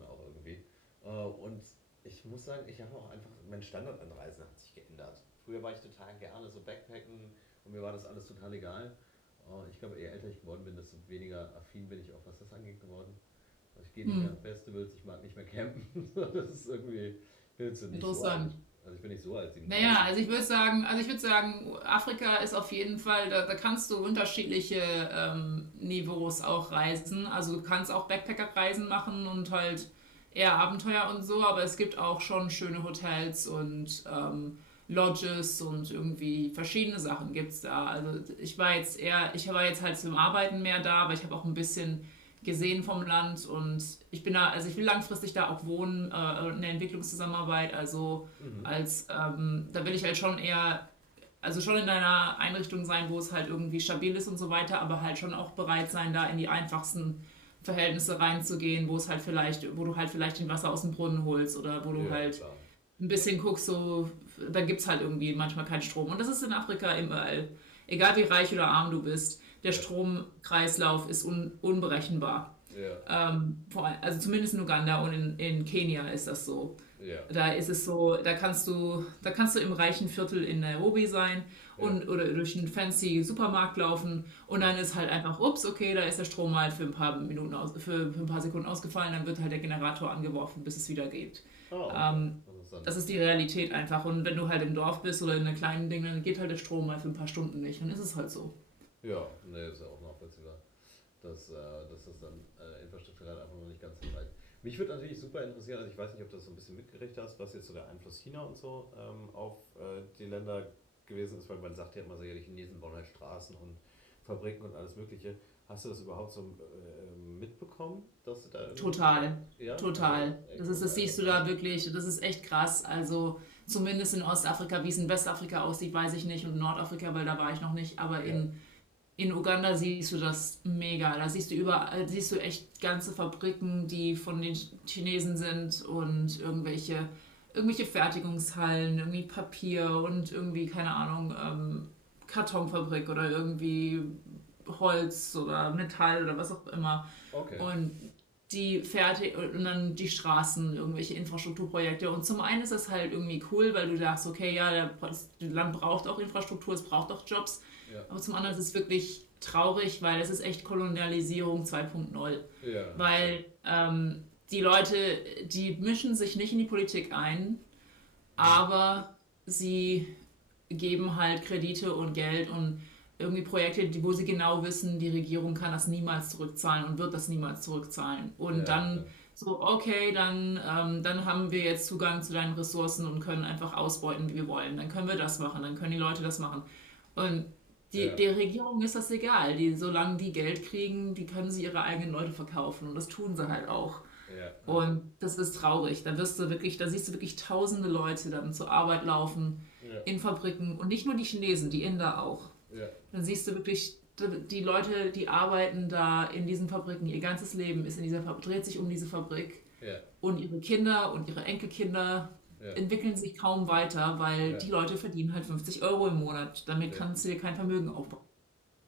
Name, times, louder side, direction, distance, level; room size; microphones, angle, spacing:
voice 1, 0.0-1.7 2.0-9.0 9.4-13.2 13.8-18.5 18.8-20.1 48.4-48.8 61.9-62.6 69.7-69.9 72.7-73.1 77.0-77.3 81.8-82.0 84.6-84.7 91.7-92.2 92.5-92.9 99.0-110.7 111.1-119.1 119.6-120.2 120.4-121.4 128.2-128.5 147.3-147.8 157.9-158.1 162.6-163.3 168.3-168.6 178.5-179.1 188.0-188.2 194.3-194.8 199.8-200.1 202.7-203.1 209.8-210.1 212.6-212.8 214.5-214.7 216.9-217.1, equal, 10° left, 0.6 m, -45 dB
voice 2, 17.9-18.5 19.7-34.5 34.9-48.3 48.6-50.8 51.4-62.3 63.0-72.5 73.1-76.7 77.3-92.3 92.8-98.5 104.0-104.1 118.8-119.4 119.8-128.5 129.2-141.9 142.3-144.4 144.7-147.3 147.6-147.9 148.5-162.4 163.0-164.2 164.5-167.6 168.4-169.0 169.5-170.1 170.7-179.0 179.4-187.5 187.9-194.3 194.7-199.6 200.1-202.5 203.1-203.9 204.2-209.6 210.2-212.3 212.8-218.1, right 3 dB, 45° right, 0.4 m, -31 dB
3.4 x 2.3 x 3.1 m
head